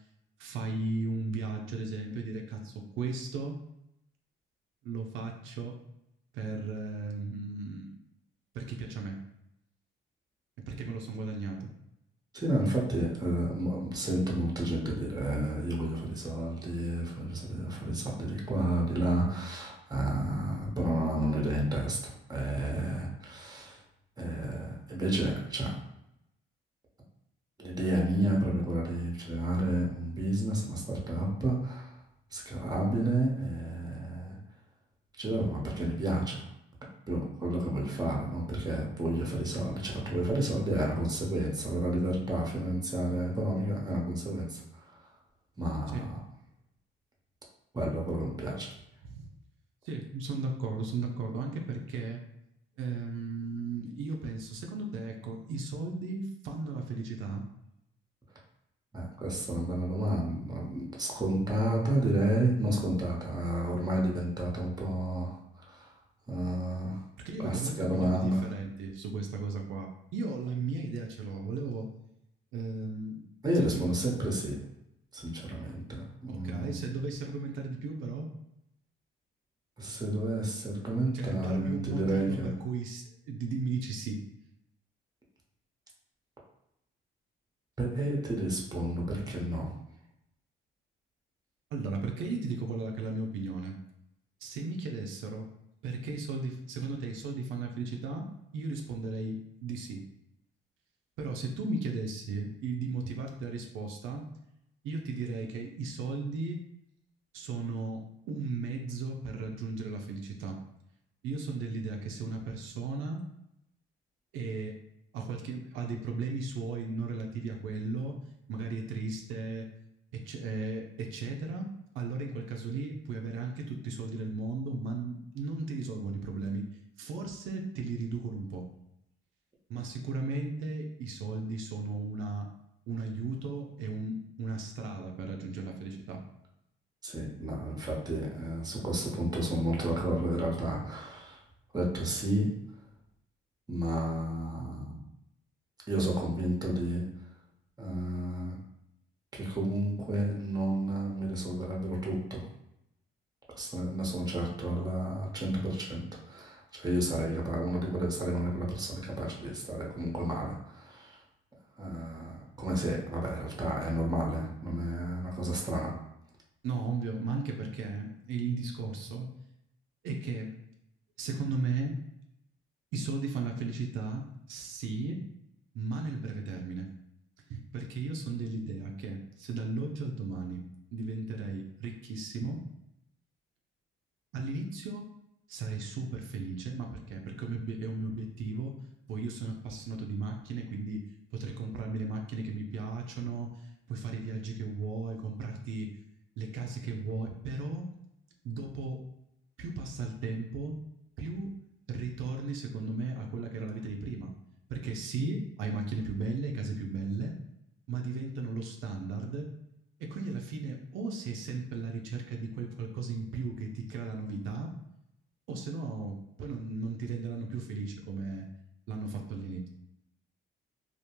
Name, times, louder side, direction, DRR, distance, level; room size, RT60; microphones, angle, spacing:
voice 1, 0.4-3.6 4.8-5.8 6.3-8.0 8.5-9.2 10.7-11.7 45.9-46.0 49.0-49.3 49.8-52.2 52.8-57.4 67.2-71.9 72.5-73.3 73.6-73.9 76.3-78.3 81.1-84.2 91.7-93.8 94.4-95.5 95.8-98.3 98.5-100.0 101.2-104.3 104.8-106.6 107.3-110.6 111.2-113.2 114.3-114.7 115.1-118.2 118.5-119.7 120.1-121.7 121.9-126.7 127.0-128.6 129.7-132.5 132.9-136.2 166.6-169.3 170.0-170.5 171.2-172.0 172.9-175.2 175.7-176.9 177.5-180.6 180.9-182.6 184.3-185.1 185.5-188.8 189.1-191.0 191.3-195.9 196.4-197.8 198.4-199.0 199.6-200.8 201.2-201.5 201.9-204.3 204.7-207.3 207.9-209.5 210.0-214.7 215.5-218.5 218.9-219.7, right 3 dB, 90° right, 2 dB, 0.4 m, -36 dB
voice 2, 12.3-23.8 24.2-25.8 27.6-31.9 32.3-34.4 35.2-36.5 37.1-44.8 45.6-46.2 47.7-48.7 58.9-65.9 66.3-67.0 67.4-68.4 73.4-74.6 75.1-76.9 79.8-82.5 87.8-89.7 137.0-141.4 141.7-142.5 143.7-145.0 145.9-147.1 147.8-148.6 149.3-152.5 153.6-161.2 161.8-165.9, right 1 dB, 20° right, -1 dB, 0.7 m, -31 dB
2.3 x 2.1 x 2.9 m, 0.81 s
cardioid pair, 90°, 20 cm